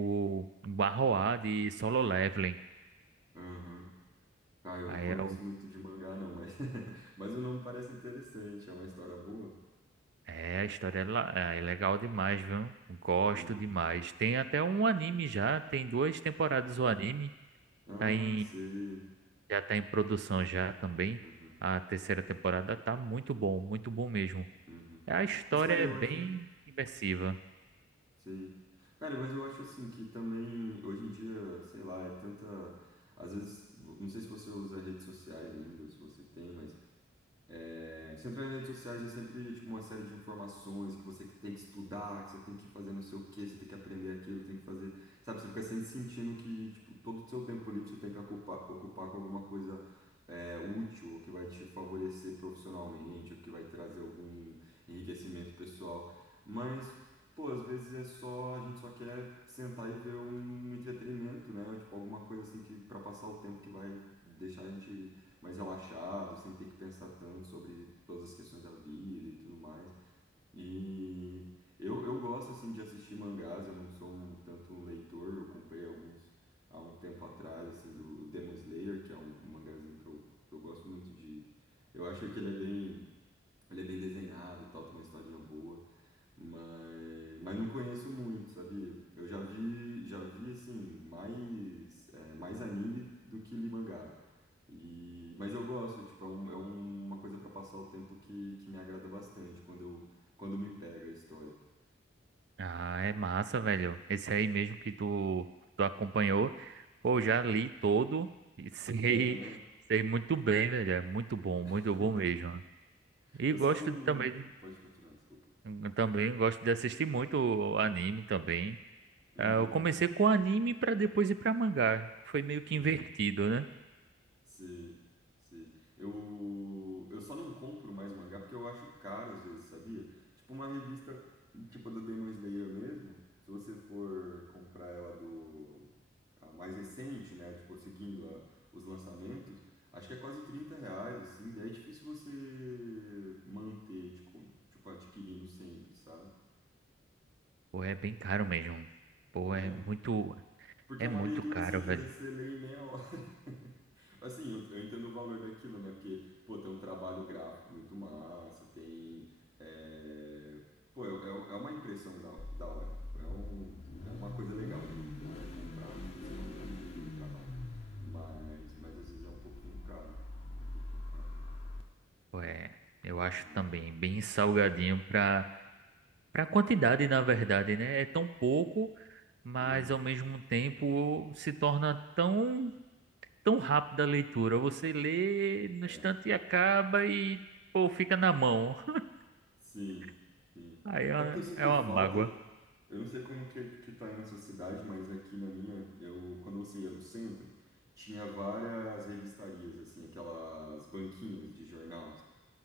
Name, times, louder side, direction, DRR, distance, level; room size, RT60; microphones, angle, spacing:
voice 1, 0.0-2.6 4.9-5.4 10.3-17.3 18.0-18.5 19.5-21.2 21.6-24.5 25.1-27.4 102.6-105.5 105.8-108.3 108.6-109.4 109.9-112.6 113.4-114.5 115.6-118.8 119.4-123.7 147.7-148.9 149.3-150.3 151.0-152.1 172.3-172.7 173.0-175.5 176.3-178.9 179.4-182.7 183.5-187.4 187.7-189.0 190.8-192.3, right 5 dB, 60° right, 13 dB, 0.4 m, -31 dB
voice 2, 3.3-3.9 4.6-9.6 13.3-13.7 17.9-19.1 21.2-21.6 24.7-25.1 25.5-26.3 28.2-36.7 37.5-57.0 57.4-69.9 70.5-71.5 71.8-76.2 76.7-80.3 80.5-81.5 81.9-83.0 83.7-86.1 86.4-94.1 94.7-100.0 100.4-101.6 109.0-109.6 111.6-112.1 113.3-114.3 114.6-115.4 119.3-119.8 122.7-123.1 124.5-125.0 125.5-125.7 126.0-130.1 130.5-131.3 131.5-133.2 133.5-135.9 136.4-138.5 138.7-139.6 139.9-146.4 149.5-149.8 150.9-159.3 159.6-160.6 160.9-167.6 168.0-170.1 170.6-171.3 173.4-173.6 179.6-180.0 185.8-186.1 189.7-190.1 190.5-190.8 191.2-192.3 192.9-197.5 198.0-202.2, left 1 dB, 20° right, -2 dB, 1.5 m, -44 dB
Car / Idling / Accelerating revving vroom, 162.4-171.8, left 2 dB, 30° left, 0.5 m, -43 dB
9.8 x 4.6 x 7.4 m, 1.1 s
head